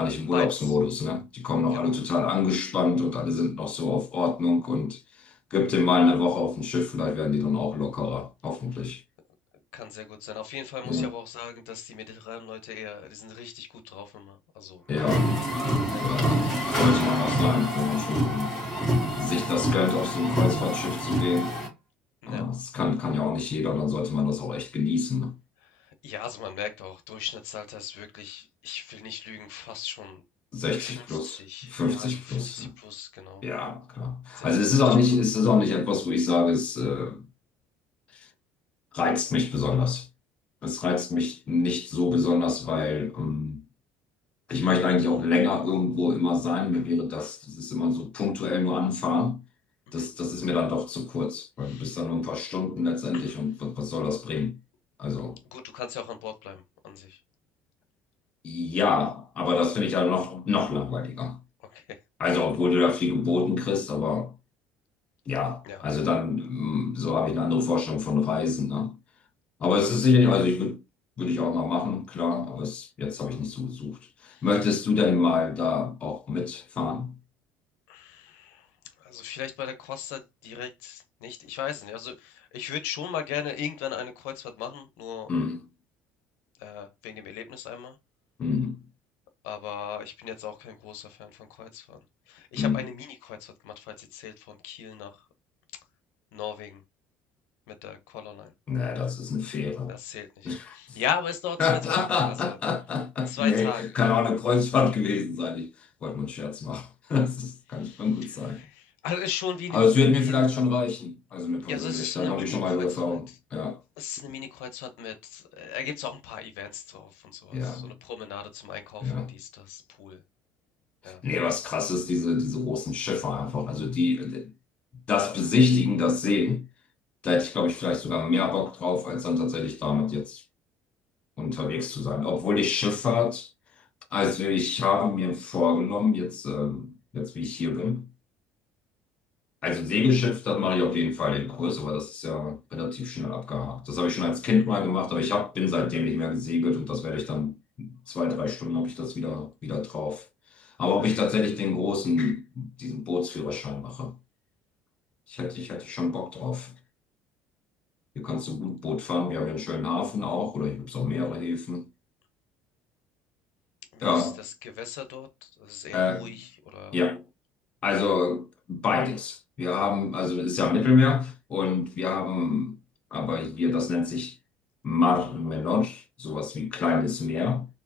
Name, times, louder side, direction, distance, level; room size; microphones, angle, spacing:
voice 1, 0.0-9.0 10.8-11.1 14.9-15.3 16.0-18.6 19.2-21.6 22.3-25.4 30.5-32.7 33.4-37.3 38.1-38.3 38.9-40.1 40.6-43.6 44.5-49.4 49.9-54.6 55.0-55.4 58.4-61.4 62.2-64.3 65.3-69.0 69.6-70.8 71.2-77.1 85.3-85.6 88.4-88.8 92.6-92.9 98.7-100.0 100.4-101.0 101.6-105.7 106.0-108.6 109.7-113.8 117.5-117.9 119.0-119.3 121.0-124.5 125.1-126.7 127.2-130.4 131.4-133.5 134.1-138.1 139.6-150.3 150.6-154.1 155.3-156.7 158.2-161.9 164.0-164.4 165.9-166.4 166.9-167.2 167.8-172.8 173.1-174.4 174.8-177.7, left 5 dB, 30° left, 0.6 m, -26 dB
voice 2, 9.7-14.8 15.8-16.6 22.2-22.5 26.0-30.2 30.8-33.4 34.4-34.9 49.9-50.1 51.6-52.0 53.1-53.4 55.5-57.2 61.7-62.0 65.6-65.8 77.9-78.6 79.0-85.3 86.6-87.9 89.4-92.0 92.3-95.1 96.3-96.8 97.7-98.5 99.9-102.6 103.3-103.8 107.7-108.1 108.6-109.8 110.2-110.4 111.6-113.2 114.0-120.2 121.0-121.2 163.9-164.3 164.6-167.0, left 9 dB, 90° left, 0.9 m, -37 dB
sound 1, 15.0-21.7, equal, 5° left, 2.6 m, -26 dB
4.5 x 3.3 x 2.8 m
cardioid pair, 155°, 4 cm